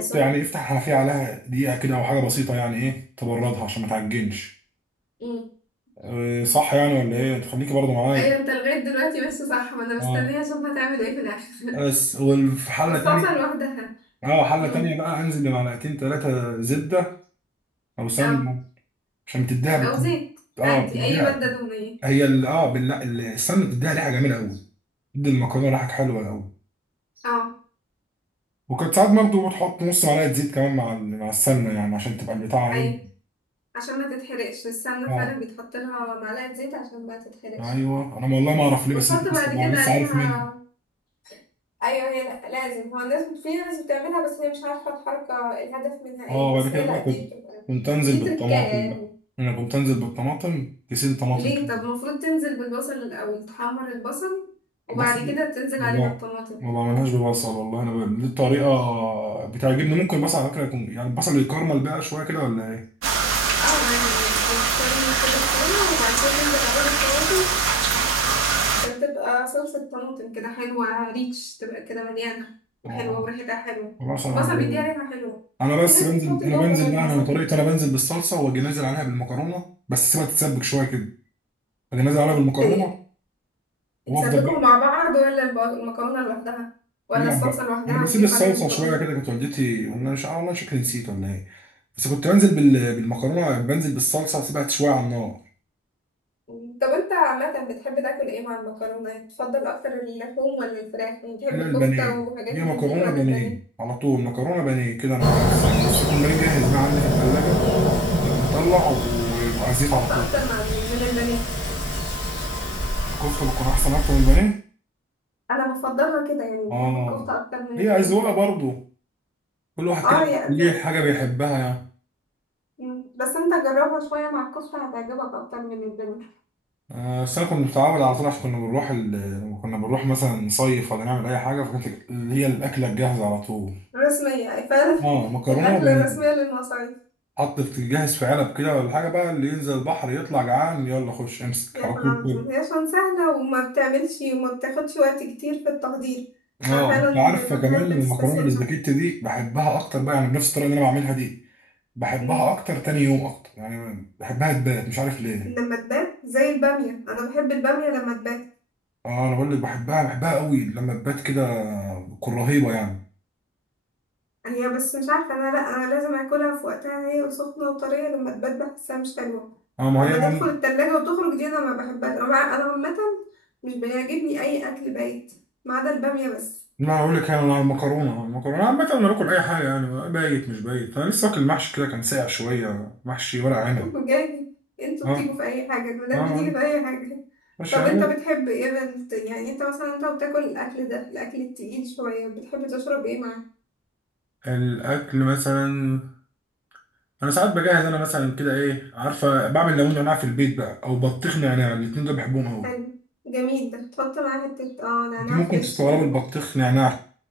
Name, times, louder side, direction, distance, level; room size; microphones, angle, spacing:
voice 1, 0.0-4.5 6.0-8.3 10.0-10.3 11.7-13.3 14.2-17.1 18.0-18.6 19.3-20.2 20.6-21.3 22.0-24.6 25.1-26.5 28.7-32.9 35.1-35.3 37.6-39.3 39.5-40.4 46.3-47.3 47.7-48.9 49.4-51.5 54.9-55.4 55.8-56.2 56.6-62.9 72.8-73.3 74.0-74.8 75.6-81.1 81.9-82.9 84.1-84.5 87.1-87.5 87.9-91.6 92.0-95.4 101.5-102.2 102.5-103.5 103.8-107.6 108.2-110.3 113.0-114.6 116.7-117.2 117.8-118.8 119.8-121.9 126.9-133.7 135.0-136.0 137.4-142.5 146.6-151.4 152.0-155.5 159.0-163.0 169.8-170.5 176.8-183.9 185.0-185.2 186.1-186.5 187.6-188.1 194.4-196.1 197.2-202.7 205.3-206.9, right 1 dB, 10° right, 0.5 m, -22 dB
voice 2, 8.1-11.8 12.8-13.9 14.6-14.9 18.2-18.4 19.8-20.2 20.6-21.9 27.2-27.5 32.7-33.0 33.7-37.7 38.9-40.5 41.3-41.4 41.8-47.6 48.0-49.1 51.3-54.5 54.9-56.6 63.6-67.6 67.9-68.1 68.8-72.5 72.8-73.9 74.3-75.4 75.9-77.3 82.6-82.8 84.2-86.6 87.1-89.0 96.5-103.5 109.9-111.4 115.5-118.1 120.0-120.7 122.8-126.2 133.9-135.0 135.5-137.0 141.7-146.2 146.7-148.6 152.2-152.4 155.4-158.4 164.4-169.4 170.0-173.2 173.6-175.2 175.6-176.4 183.8-184.5 184.8-187.2 187.7-193.4 202.6-202.9 203.2-206.0, left 2 dB, 45° left, 0.9 m, -25 dB
sound 1, 63.0-68.9, right 5 dB, 90° right, 0.4 m, -21 dB
Fireworks, 105.2-114.4, equal, 70° left, 1.0 m, -22 dB
3.3 x 2.0 x 2.6 m
head